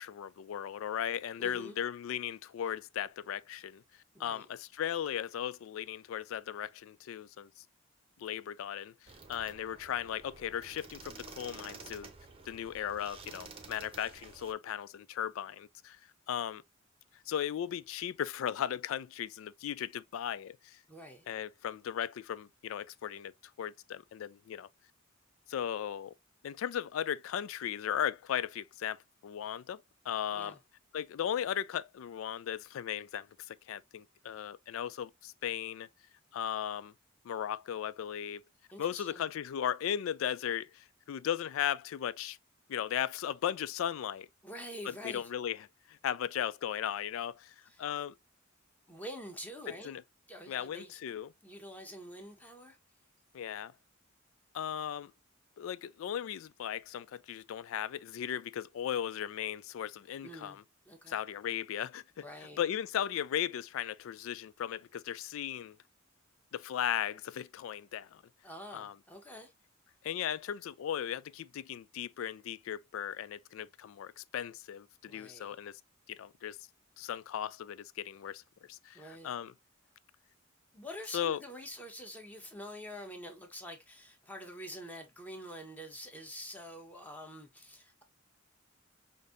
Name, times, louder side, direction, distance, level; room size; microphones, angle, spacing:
voice 1, 0.0-3.8 4.2-7.5 8.2-12.1 12.5-16.0 16.3-16.6 17.3-20.8 21.3-23.3 23.6-24.7 25.5-26.1 26.4-29.8 30.1-30.6 30.9-35.9 36.3-36.9 37.2-38.4 38.8-42.4 42.7-44.3 44.9-48.1 49.7-50.0 50.5-51.3 53.3-53.7 54.5-55.1 55.6-60.6 61.1-62.2 62.6-65.8 66.5-68.2 68.7-69.0 70.0-75.8 76.1-76.6 77.0-78.4 78.7-79.5 81.1-81.4, left 9 dB, 75° left, 0.3 m, -37 dB
voice 2, 1.4-1.7 4.1-4.5 20.9-21.3 30.3-30.6 38.7-39.2 44.4-45.3 47.7-47.8 48.9-49.9 50.3-51.0 51.4-52.8 60.2-60.6 60.8-61.2 62.2-62.6 68.4-69.5 75.0-75.6 78.9-79.3 80.7-88.0, equal, 10° left, 1.0 m, -46 dB
sound 1, 9.1-14.5, right 4 dB, 30° right, 0.7 m, -51 dB
5.0 x 2.7 x 2.5 m
head